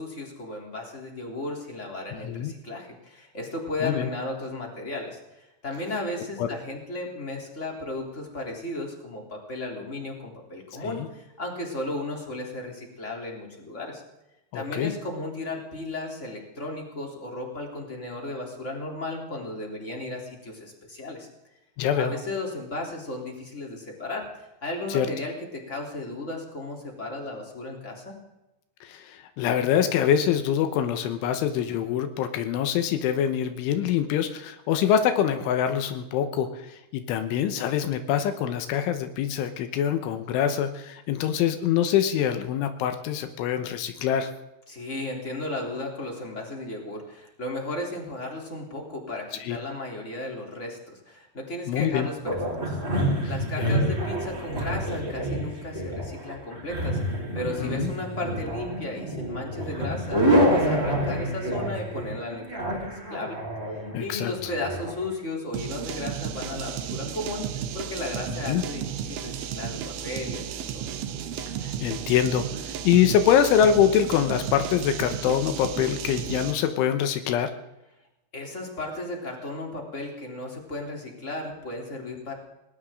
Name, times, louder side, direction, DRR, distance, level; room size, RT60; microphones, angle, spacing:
voice 1, 0.0-14.0 14.5-21.3 22.0-24.3 24.6-28.2 44.7-52.4 52.6-62.8 63.1-63.4 64.0-70.5 70.7-70.8 78.3-82.3, left 2 dB, 20° left, 0 dB, 2.7 m, -35 dB
voice 2, 14.5-14.9 21.8-22.1 24.9-25.1 28.8-44.3 49.4-49.6 51.7-52.1 53.6-53.9 57.6-57.9 63.9-64.5 68.5-68.6 71.6-77.5, left 9 dB, 85° left, 8 dB, 3.5 m, -24 dB
sound 1, 52.2-64.9, right 1 dB, 15° right, 4.4 m, -27 dB
sound 2, 65.5-76.7, right 9 dB, 80° right, 2.2 m, -33 dB
20.0 x 19.0 x 3.8 m, 0.93 s
omnidirectional pair, 5.6 m